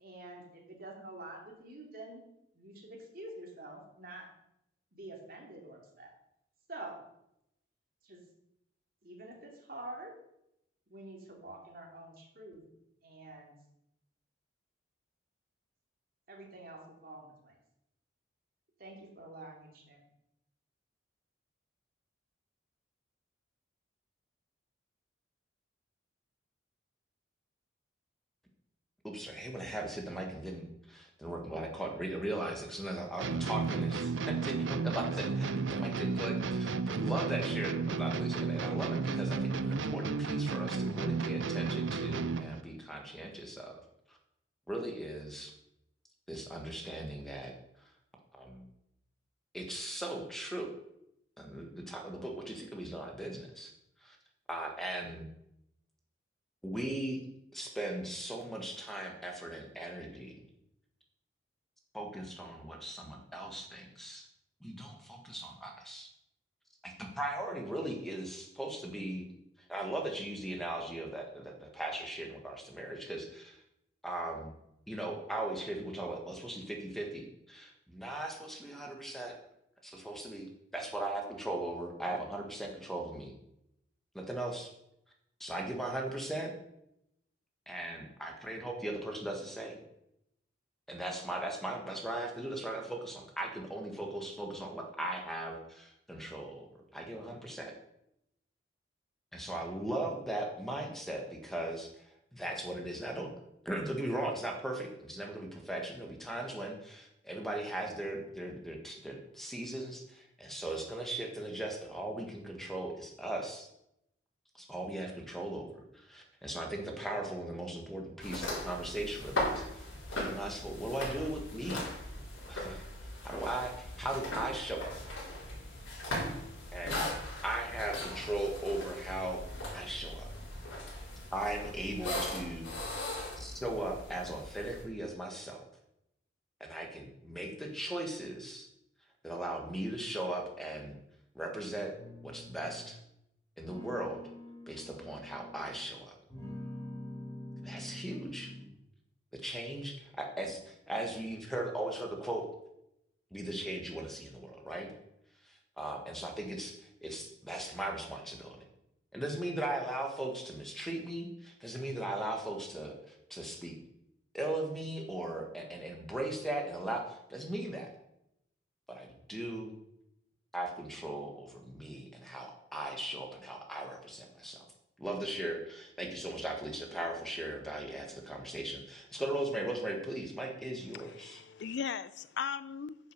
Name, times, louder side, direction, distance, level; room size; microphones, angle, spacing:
voice 1, 0.0-2.2 2.5-4.3 4.9-6.1 6.7-7.0 8.0-8.2 9.0-10.1 10.9-12.6 13.0-13.5 16.3-17.5 18.8-20.0, right 2 dB, 50° right, 2.6 m, -47 dB
voice 2, 29.0-43.8 44.7-45.5 46.3-47.5 48.4-48.6 49.5-50.7 51.4-53.7 54.0-54.2 54.5-55.3 56.6-57.2 57.5-60.3 61.9-64.2 64.6-66.1 66.8-69.3 69.7-73.5 74.0-74.5 74.9-79.3 79.8-80.5 80.7-83.3 84.1-84.7 85.4-86.5 87.7-89.8 90.9-96.6 96.9-97.7 99.3-101.9 102.3-103.3 103.6-113.7 114.6-115.7 116.1-119.8 120.1-121.8 122.5-122.8 123.2-123.7 124.0-124.9 126.7-127.0 127.4-129.4 129.7-130.3 131.3-132.8 133.4-135.6 136.6-138.7 139.2-140.9 141.3-141.9 142.2-143.0 143.6-144.2 144.7-146.1 147.6-148.5 149.4-152.5 153.3-154.9 155.8-156.7 157.0-158.6 159.1-162.9 163.3-163.8 164.3-167.0 167.3-167.9 168.9-169.7 170.5-174.6 175.0-181.4, right 1 dB, ahead, 1.5 m, -38 dB
sound 1, 33.2-42.6, right 4 dB, 80° right, 0.5 m, -33 dB
sound 2, 118.2-134.8, left 1 dB, 90° left, 4.7 m, -39 dB
sound 3, 141.9-143.0 143.6-145.9 146.3-148.9, left 1 dB, 20° left, 3.7 m, -46 dB
voice 3, 180.9-183.0, left 7 dB, 65° left, 0.4 m, -38 dB
9.7 x 6.6 x 6.7 m
head